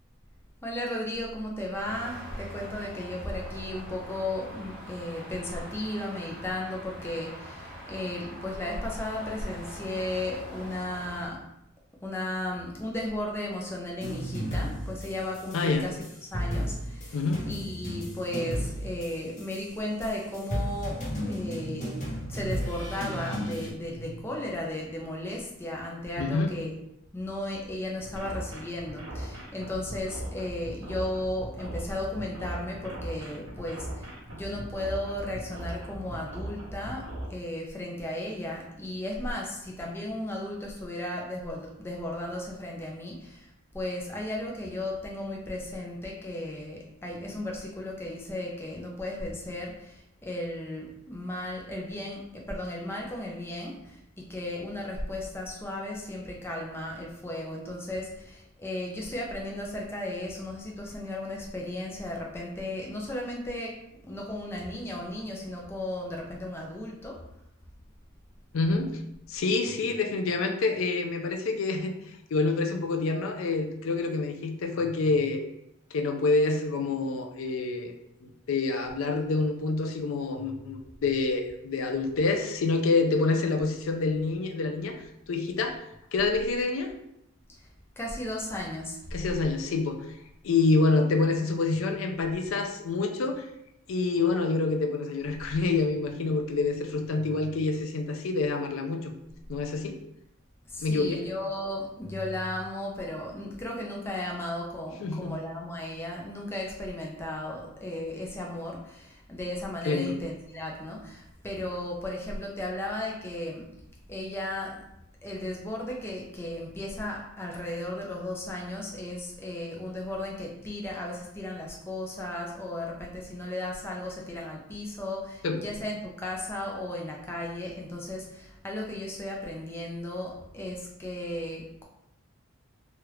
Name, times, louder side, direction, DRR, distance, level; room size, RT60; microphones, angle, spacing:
voice 1, 0.6-11.4 12.0-16.0 16.3-22.0 22.3-26.8 27.1-43.5 43.7-67.2 87.5-87.7 88.0-89.0 100.7-113.7 114.1-114.9 115.2-131.8, left 1 dB, 10° left, -2 dB, 0.4 m, -35 dB
sound 1, 1.8-11.3, equal, 45° right, 1.1 m, -43 dB
sound 2, 14.0-23.7, equal, 35° left, 0.8 m, -34 dB
voice 2, 15.5-15.9 17.1-17.5 26.2-26.5 68.5-69.0 69.3-71.9 72.3-75.4 75.9-77.9 78.2-85.0 85.3-85.8 86.1-86.9 89.1-90.0 90.4-93.5 93.9-99.1 99.5-100.0 100.8-101.2 105.0-105.4 109.8-110.1 125.4-125.6, left 3 dB, 75° left, 5 dB, 0.4 m, -27 dB
sound 3, 28.0-37.3, right 1 dB, 75° right, 0.9 m, -39 dB
3.1 x 2.4 x 3.0 m, 0.80 s
head